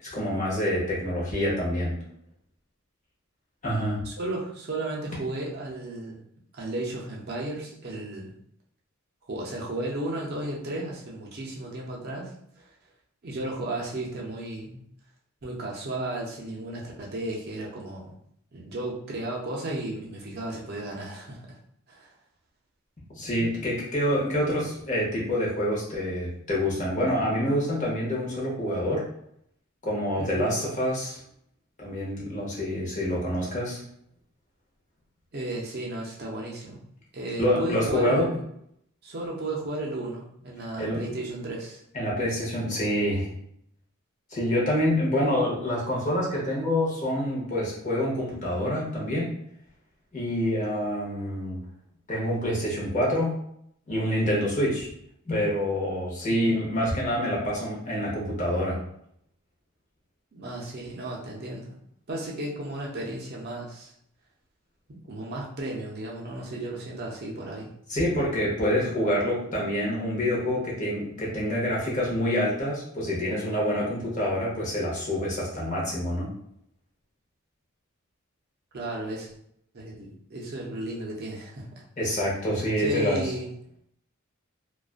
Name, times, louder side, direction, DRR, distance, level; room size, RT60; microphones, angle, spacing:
voice 1, 0.0-1.9 3.6-4.0 23.1-29.0 29.8-31.2 31.8-33.8 37.4-38.3 40.8-41.0 41.9-43.3 44.3-49.3 50.1-51.6 52.1-53.3 53.9-54.9 55.3-58.8 67.9-76.3 82.0-83.3, equal, 35° left, -4 dB, 0.8 m, -27 dB
voice 2, 4.0-6.2 6.5-8.3 9.3-12.3 12.6-12.7 13.2-14.8 15.4-18.1 18.5-21.6 21.9-22.1 30.2-30.5 35.3-36.8 37.1-38.4 39.0-41.8 56.3-56.6 60.3-61.7 62.1-63.9 64.9-67.7 78.7-79.3 79.7-81.8 82.8-83.5, right 1 dB, 45° right, -3 dB, 0.5 m, -34 dB
2.4 x 2.2 x 2.4 m, 0.70 s
head